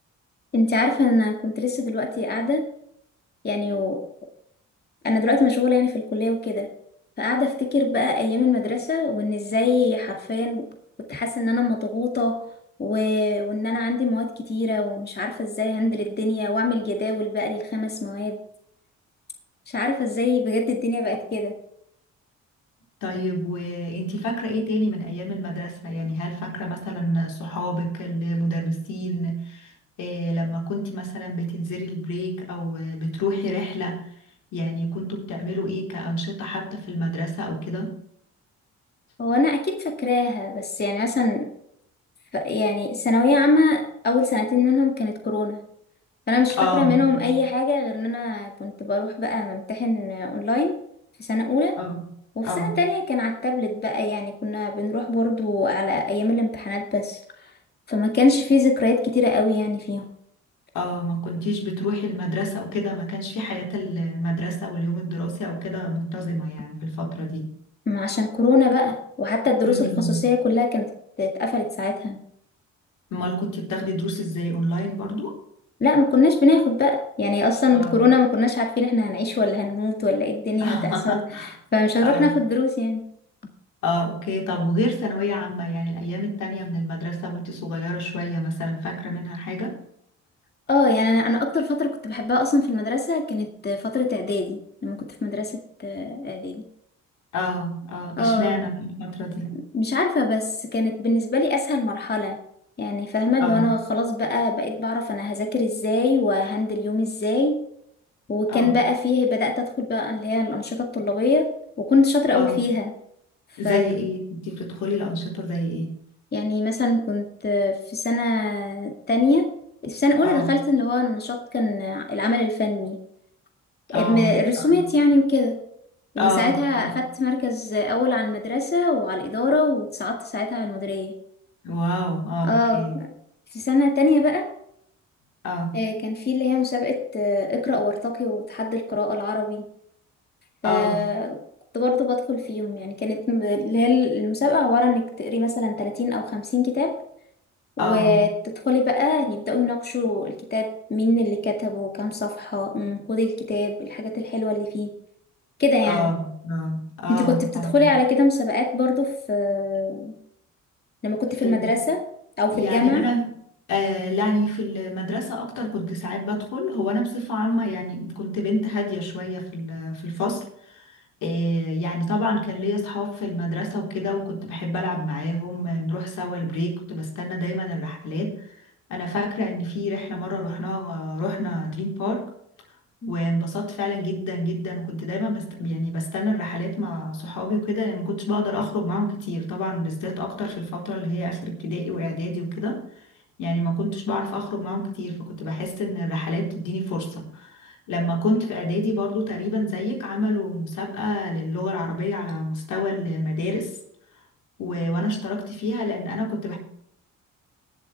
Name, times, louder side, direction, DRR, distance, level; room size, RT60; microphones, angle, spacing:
voice 1, 0.5-2.7 3.4-4.0 5.0-6.7 7.2-10.7 11.1-12.4 12.8-18.4 19.7-21.6 39.2-41.5 42.3-45.6 46.3-50.8 51.2-51.8 52.4-57.2 57.9-60.1 67.9-70.9 71.2-72.2 75.8-83.0 90.7-96.6 98.2-98.5 99.7-102.4 102.8-107.6 108.3-111.5 111.8-112.9 113.6-113.8 116.3-119.5 119.8-123.0 123.9-125.6 126.2-131.1 132.5-133.1 133.5-134.5 135.7-139.7 140.6-141.4 141.7-147.0 147.8-154.9 155.6-156.1 157.1-157.5 157.7-160.1 161.0-162.0 162.4-163.0 183.0-183.1, left 3 dB, 35° left, 3 dB, 2.1 m, -23 dB
voice 2, 23.0-29.7 30.0-34.0 34.5-37.9 46.6-47.3 51.8-52.0 52.4-52.8 60.7-67.5 69.6-70.3 73.1-75.4 77.7-78.1 80.6-81.5 82.0-82.3 83.8-89.8 97.3-99.6 103.4-103.7 108.5-108.7 112.3-112.6 113.6-115.9 120.2-120.5 123.9-124.8 126.2-126.9 131.6-132.9 135.4-135.8 140.6-141.0 147.8-148.2 155.9-157.9 161.4-161.8 162.5-163.3 163.7-170.4 170.8-170.9 171.2-178.4 178.9-182.3 183.1-192.8 193.4-203.7 204.6-206.6, left 1 dB, 85° left, 0 dB, 4.0 m, -27 dB
20.0 x 7.5 x 3.4 m, 0.71 s
cardioid pair, 90°, 30 cm